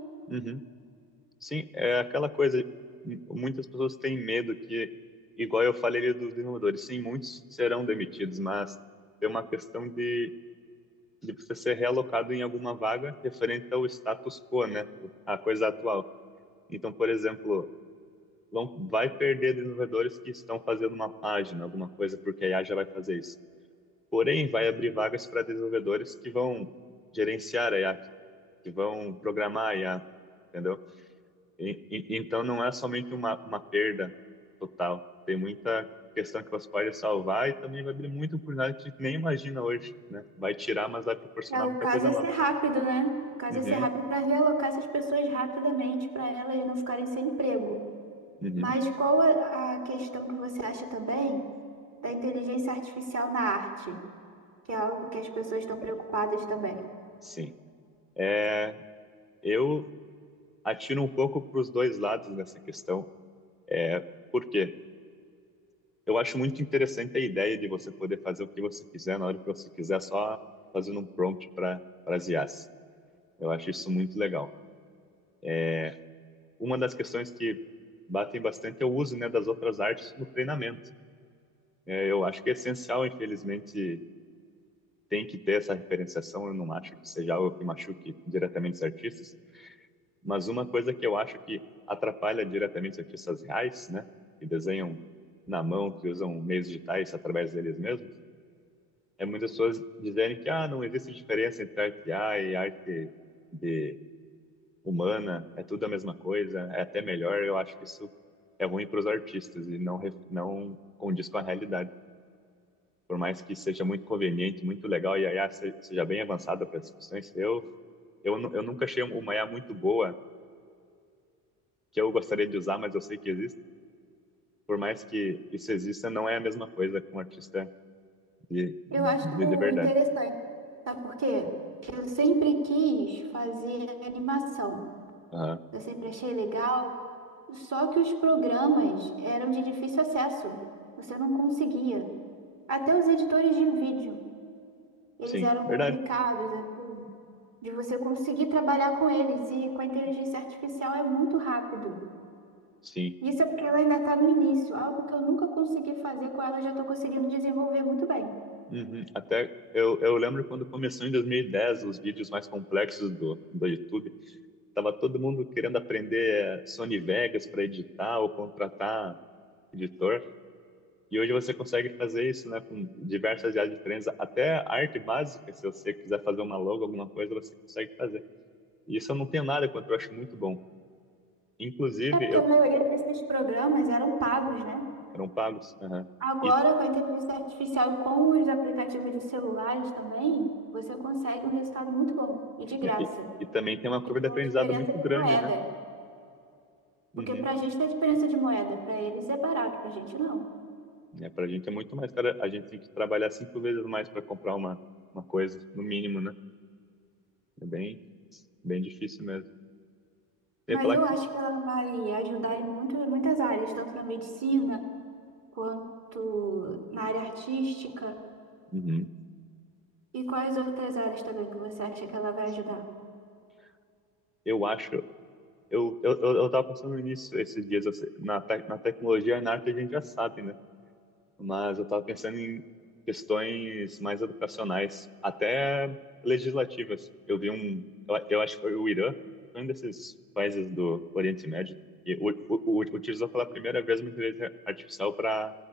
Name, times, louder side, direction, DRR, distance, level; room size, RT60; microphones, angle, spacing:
voice 1, 0.3-0.6 1.4-2.7 3.0-4.9 5.4-8.7 9.2-10.3 11.2-14.9 15.3-16.0 16.7-17.7 18.5-23.3 24.1-26.7 27.1-28.0 28.6-30.0 30.5-30.8 31.6-34.1 34.6-35.9 36.2-42.2 43.5-43.9 48.4-48.8 57.2-57.5 58.2-58.8 59.4-59.8 60.6-63.0 63.7-64.1 64.3-64.7 66.1-70.4 70.7-71.8 72.1-72.7 73.4-74.5 75.4-75.9 76.6-77.6 78.1-80.8 81.9-84.0 85.1-89.7 90.2-91.6 91.9-94.0 94.4-95.0 95.5-98.1 99.2-103.1 103.5-104.0 104.8-108.1 108.6-111.9 113.1-117.6 118.2-120.1 121.9-123.5 124.7-127.7 128.5-129.9 135.3-135.6 145.3-146.0 152.8-153.1 158.7-164.1 164.8-169.2 169.7-170.2 171.1-175.4 175.6-177.4 177.8-178.2 178.9-180.6 181.6-182.4 185.1-186.1 186.4-186.5 192.8-193.1 193.5-195.5 197.1-197.5 201.1-202.6 203.0-204.8 205.1-206.3 207.6-208.0 208.6-209.4 210.7-211.0 218.7-219.1 224.5-225.0 225.7-230.6 231.4-232.6 233.1-236.0 236.2-237.0 237.3-237.8 238.1-239.1 239.5-241.7 242.1-245.5, left 2 dB, ahead, 13 dB, 0.4 m, -30 dB
voice 2, 41.5-43.1 43.4-47.8 48.6-51.4 52.0-54.0 54.7-56.8 128.9-130.3 130.9-131.5 131.8-134.9 135.7-136.9 137.5-140.6 141.0-142.1 142.7-144.2 145.2-147.0 147.6-152.0 153.2-158.3 182.1-184.8 186.2-193.3 194.2-195.6 197.3-200.5 210.7-214.8 215.6-215.8 216.1-218.2 220.1-222.9, right 2 dB, 40° right, 5 dB, 2.8 m, -28 dB
20.0 x 16.5 x 9.8 m, 2.4 s
cardioid pair, 145°, 41 cm